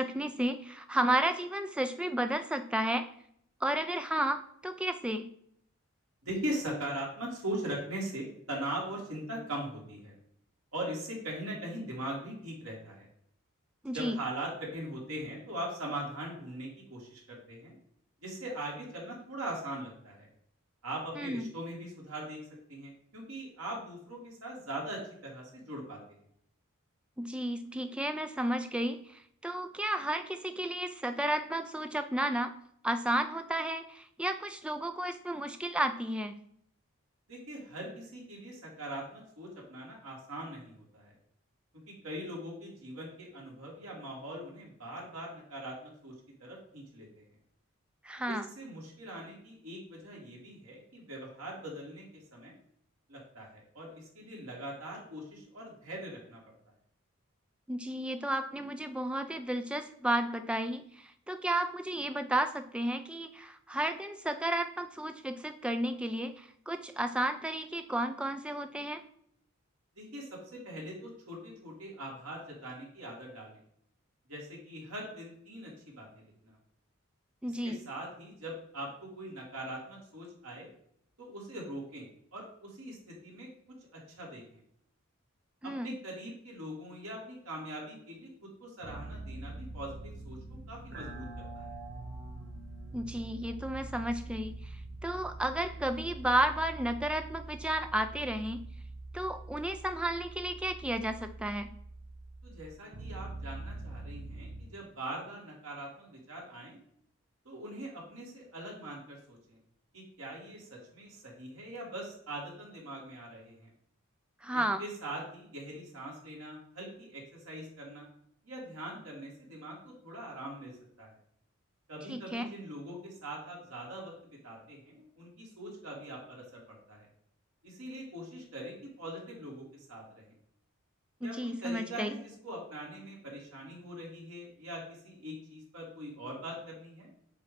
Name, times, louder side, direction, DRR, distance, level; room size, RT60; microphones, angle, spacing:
voice 1, 0.0-3.1 3.6-5.3 13.8-14.2 21.2-21.5 27.2-32.5 32.8-36.3 48.0-48.4 57.7-69.0 77.4-77.8 85.6-85.9 92.9-94.7 95.0-98.6 99.1-101.7 114.4-114.8 122.1-122.5 131.2-132.1, right 1 dB, 5° right, 8 dB, 0.3 m, -32 dB
voice 2, 6.2-10.1 10.7-13.1 13.9-17.8 18.2-20.3 20.8-22.4 22.7-26.0 37.3-41.2 41.9-46.1 46.4-47.2 48.3-52.6 53.1-56.4 70.0-73.6 74.3-76.6 77.6-80.7 81.2-82.1 82.3-83.5 83.9-84.6 85.6-90.4 90.7-91.7 102.4-106.8 107.4-109.6 109.9-113.7 114.5-118.1 118.4-120.7 121.0-121.1 121.9-124.1 124.4-127.1 127.6-130.2 131.2-137.1, right 1 dB, 90° right, -3 dB, 2.3 m, -41 dB
sound 1, 88.8-104.6, right 2 dB, 55° right, 0.9 m, -44 dB
7.2 x 2.7 x 5.0 m, 0.69 s
head